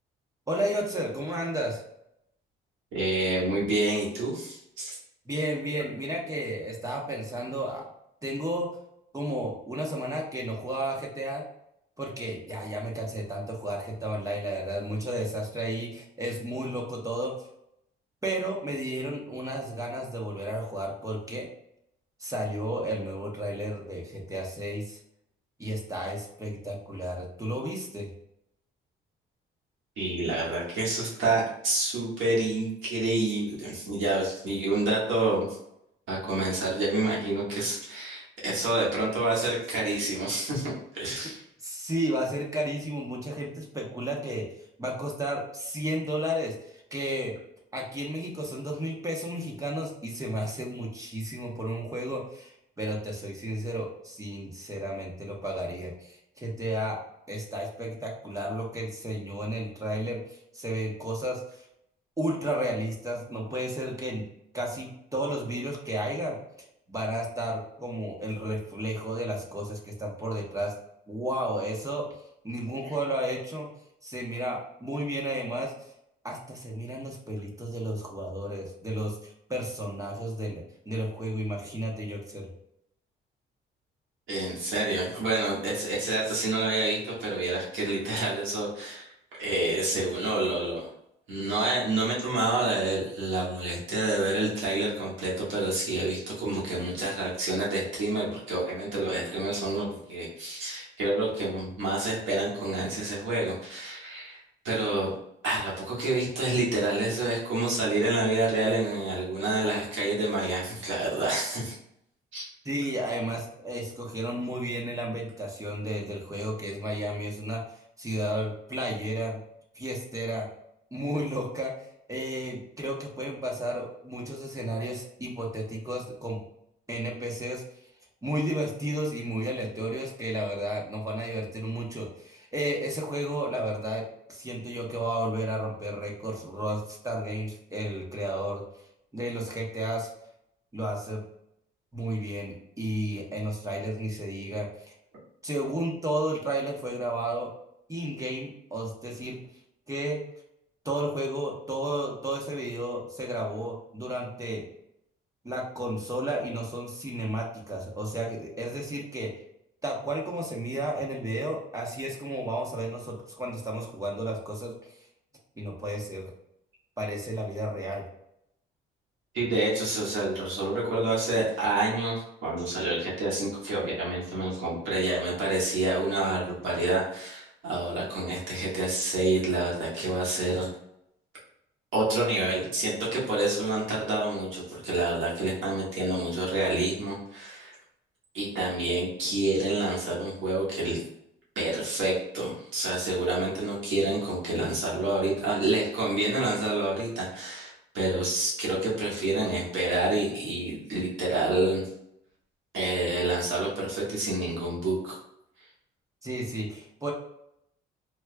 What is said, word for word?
Hola Yotzer, ¿cómo andas? Eh, muy bien, ¿y tú? Bien, bien. Mira que estaba pensando, ah, tengo como una semana que no jugaba G T A porque ya, ya me cansé de tanto jugar G T A Online, la verdad, mucho desastre ahí, es muy loco todo, pero me dieron unas ganas de volver a jugar porque salió el nuevo tráiler de G T A seis y está espectacular. ¿Tú lo viste? Y la verdad que eso está súper increíble. Ya, y un dato a comenzar, ya me imagino que es, eso de pronto va a ser carísimo. Sí, va a ser carísimo. Mucha gente especula que va a costar cien dólares, que aquí en México son dos mil pesos mexicanos y se me hace muchísimo por un juego, pero te soy sincero, sinceramente lo pagaría. G T A está espectacular lo que enseñó en el tráiler, se ven cosas ultra realistas. No puede ser que casi todos los vídeos que haya van a estar como el reflejo de las cosas que están por detrás. Wow, eso ningún juego lo ha hecho. Se mira muy bien además. Hasta se miran los pelitos de los jugadores, de los personajes del, del juego. Imagínate, Joxer. En serio. Bueno, ese, ese dato sí no lo había visto, pero vieras que literal eso, eh, según lo, lo, lo- no, he- no me he tomado la, la molestia de ver el tráiler completo, pero sí he visto como que muchas reacciones de streamer, porque obviamente los streamers son los que creo los que más esperan con ansia ese juego. Pero a lo poco que he visto es literal, eso es como salir en la vida real en alguna de las calles de Miami, la verdad. Sí, además escogieron muy bien la ambientación de- del juego que es Miami, es una ciudad playera, fiestera, muy loca. Eh, creo que pueden pasar muchos escenarios hipotéticos con N P Cs muy divertidos y muy aleatorios que la verdad nos van a divertir mucho. Eh, ese juego, la verdad, siento yo que va a volver a romper récords. Rockstar Games, el creador de los G T As, lo hace muy bien y en los trailers ni se diga. Según todo el trailer fue grabado in-game, es decir, que todo el juego, todo, todo ese video se grabó durante la consola y no son cinemáticas. O sea, que- es decir, que tal cual como se mira en el video, así es como vamos a ver nosotros cuando estamos jugando las cosas y no puede ser, parece la vida real. Y de hecho, o sea, yo solo recuerdo hace años, cuando salió el G T A cinco, que obviamente me lo compré, ya me parecía una barbaridad. Ahora con este G T A seis, la verdad que va a ser otro nivel. Siento que por eso no han tardado mucho, porque la verdad que le están metiendo mucho realismo y también quieren lanzar un juego que es perfecto. O sea, seguramente no quieren con que lanzarlo ahorita. Les conviene lanzarlo ahorita, pero s- creo que prefieren esperar y, y literal eh, lanzarlo perfecto y sin ningún bug. Sí, sí.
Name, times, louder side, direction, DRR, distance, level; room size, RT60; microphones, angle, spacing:
voice 1, 0.5-1.8 5.3-7.8 8.2-8.7 9.1-11.4 12.0-17.4 18.2-21.5 22.2-25.0 25.6-28.1 41.6-44.5 44.8-47.3 47.7-57.0 57.3-61.7 62.2-64.3 64.5-66.4 66.9-70.7 71.1-72.1 72.4-73.7 74.0-75.7 76.2-82.5 112.6-117.6 118.0-119.4 119.7-120.5 120.9-126.4 126.9-127.6 128.2-134.0 134.3-138.6 139.1-140.1 140.7-141.2 141.9-144.9 145.4-147.5 147.9-149.4 149.9-150.2 150.8-154.6 155.4-159.3 159.8-165.0 165.6-166.3 167.0-168.0 206.2-207.1, right 1 dB, 15° right, -1 dB, 0.8 m, -32 dB
voice 2, 2.9-5.0 30.0-35.6 36.1-41.4 84.3-89.1 89.4-90.9 91.3-104.4 104.6-105.1 105.4-111.7 112.3-112.4 169.3-180.7 181.9-187.8 188.3-191.0 191.5-201.9 202.7-205.2, right 2 dB, 80° right, -6 dB, 1.5 m, -28 dB
4.6 x 2.3 x 2.2 m, 0.77 s
cardioid pair, 90°, 20 cm